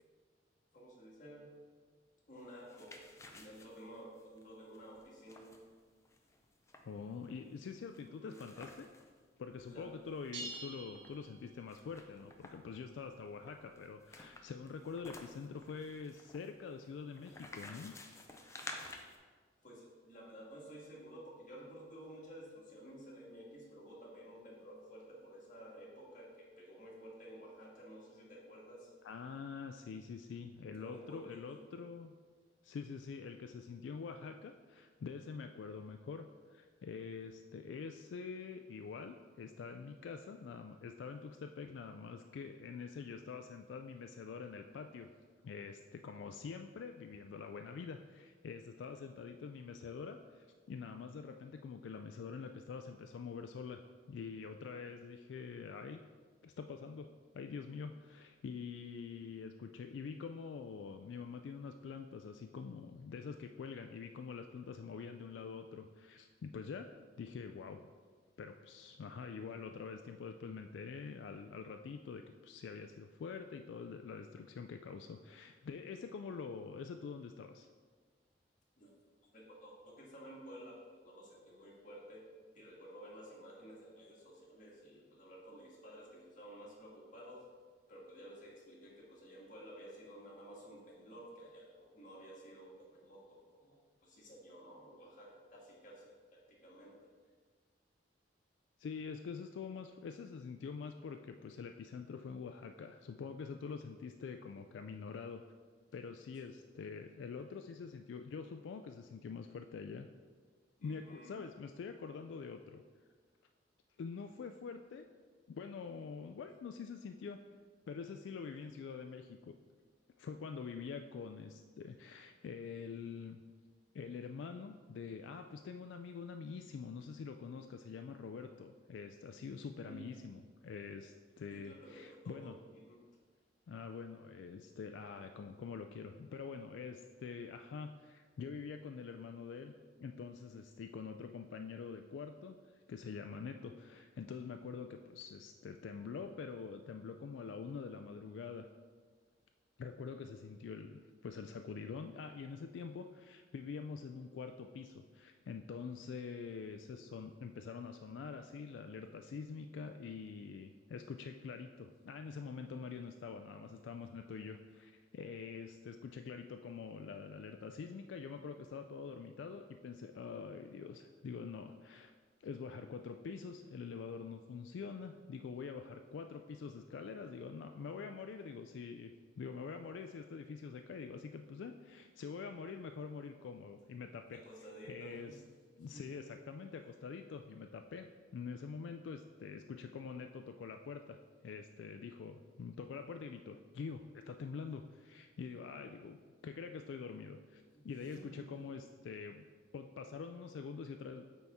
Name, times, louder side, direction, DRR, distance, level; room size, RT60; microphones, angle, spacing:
voice 1, 0.7-1.5 2.3-3.0 3.3-5.5 8.1-8.4 9.7-9.9 19.6-28.9 30.8-31.6 78.8-78.9 79.3-82.2 82.5-87.4 87.9-97.0 110.8-111.4 129.8-130.0 131.5-133.0 184.3-185.4 185.9-186.1 197.7-198.8, equal, 45° left, -4 dB, 1.6 m, -53 dB
sound 1, 2.4-9.1 9.5-9.6 9.8-11.1 11.7-12.7 13.4-19.2, left 2 dB, 15° left, 0.5 m, -53 dB
voice 2, 6.8-8.9 9.4-18.0 29.0-32.1 32.6-45.1 45.4-53.8 54.1-56.0 56.4-57.1 57.3-66.9 67.2-67.9 68.4-77.7 98.8-105.4 105.9-110.1 110.8-112.8 114.0-115.0 115.5-117.4 117.9-119.5 120.2-123.4 123.9-132.6 133.7-139.7 140.0-142.6 142.9-148.7 149.8-172.1 172.4-179.1 179.4-184.4 184.9-185.4 185.8-191.2 191.4-196.2 196.4-199.4 199.7-201.2, left 5 dB, 85° left, 6 dB, 0.3 m, -46 dB
sound 2, 10.3-11.9, right 2 dB, 90° right, 1.2 m, -47 dB
8.8 x 4.1 x 3.5 m, 1.5 s
head